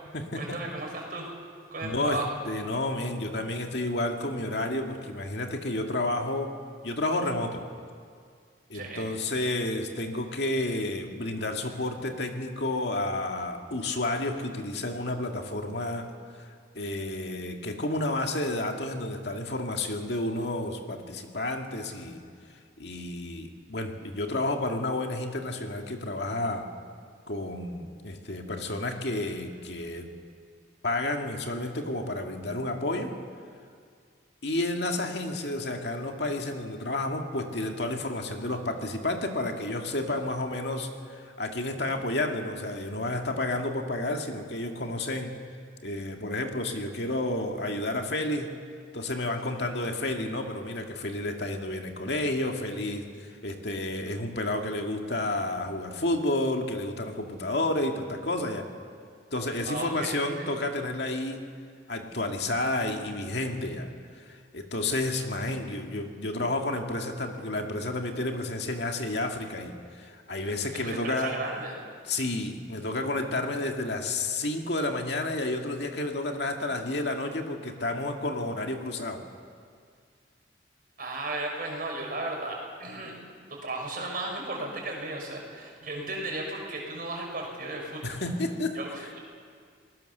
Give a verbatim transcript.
Cuéntame cómo estás tú con el No, este, trabajo. no, men, yo también estoy igual con mi horario, porque imagínate que yo trabajo, yo trabajo remoto. Sí, Entonces, tengo que brindar soporte técnico a usuarios que utilizan una plataforma eh, que es como una base de datos en donde está la información de unos participantes y, y, bueno, yo trabajo para una O N G internacional que trabaja con este, personas que, que pagan mensualmente como para brindar un apoyo. Y en las agencias, o sea, acá en los países donde trabajamos, pues tienen toda la información de los participantes para que ellos sepan más o menos a quién están apoyando, ¿no? O sea, ellos no van a estar pagando por pagar, sino que ellos conocen, eh, por ejemplo, si yo quiero ayudar a Félix, entonces me van contando de Félix, ¿no? Pero mira que Félix le está yendo bien en el colegio, Félix este, es un pelado que le gusta jugar fútbol, que le gustan los computadores y tantas cosas ya. Entonces, esa ok. información toca tenerla ahí actualizada y, y vigente ya. Entonces, man, yo, yo, yo trabajo con empresas, tam- la empresa también tiene presencia en Asia y África y hay veces que Es me una empresa grande. toca, sí, me toca conectarme desde las cinco de la mañana y hay otros días que me toca atrás hasta las diez de la noche porque estamos con los horarios cruzados. Ah, ya, pues no, yo la verdad, tu trabajo será más importante que el mío, o sea, yo entendería por qué tú no vas al partido de fútbol. Yo,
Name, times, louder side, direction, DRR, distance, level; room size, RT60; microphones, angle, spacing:
voice 1, 0.3-1.3 1.7-2.4 8.7-9.0 59.7-60.2 70.7-71.7 81.0-83.2 83.5-88.2 88.7-89.2, right 2 dB, 50° right, 0 dB, 5.7 m, -35 dB
voice 2, 1.8-6.5 6.8-7.6 8.7-16.1 16.4-16.5 16.7-22.2 22.8-26.7 27.3-30.1 30.8-33.1 34.4-45.3 45.8-48.5 48.9-58.6 59.3-61.5 61.9-63.9 64.3-71.3 72.1-79.2 88.0-88.8, left 2 dB, 65° left, 3 dB, 2.2 m, -31 dB
27.0 x 20.0 x 6.9 m, 2.1 s
head